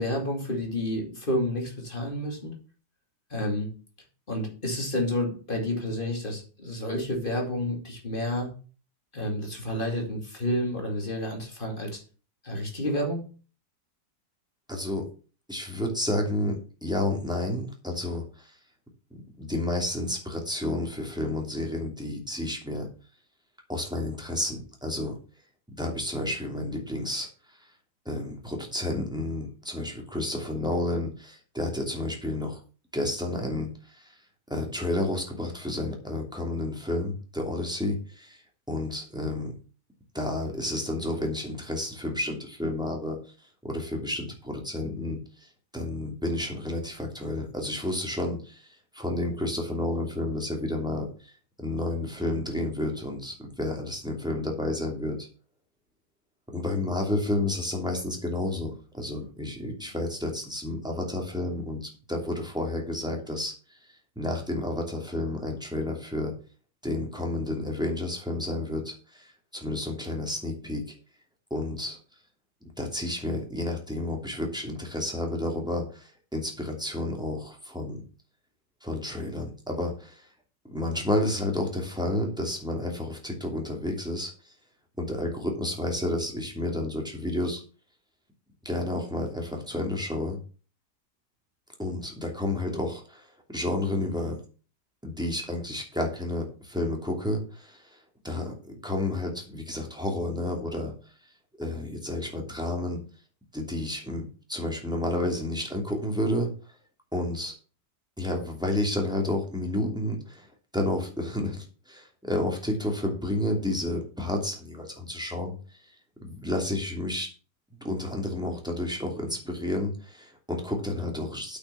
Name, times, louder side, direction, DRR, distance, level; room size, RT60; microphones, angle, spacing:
voice 1, 0.0-2.6 3.3-3.8 4.3-8.5 9.1-12.0 12.4-13.2, left 1 dB, 30° left, 2 dB, 2.7 m, -30 dB
voice 2, 14.7-15.1 15.5-18.5 19.1-22.9 23.7-25.1 25.8-27.3 28.0-32.6 32.9-34.1 34.5-38.4 38.7-39.5 40.1-43.2 43.6-45.5 45.7-51.3 51.6-55.3 56.5-63.8 64.2-66.3 66.8-70.8 71.5-72.0 72.8-78.0 78.8-80.3 80.7-84.5 85.0-87.6 88.6-90.4 91.8-94.4 95.0-98.0 98.2-100.9 101.6-103.0 103.5-106.5 107.1-107.5 108.2-115.5 116.2-117.3 117.8-121.6, left 1 dB, ahead, 1 dB, 2.7 m, -31 dB
8.5 x 6.2 x 6.9 m, 0.37 s
omnidirectional pair, 1.9 m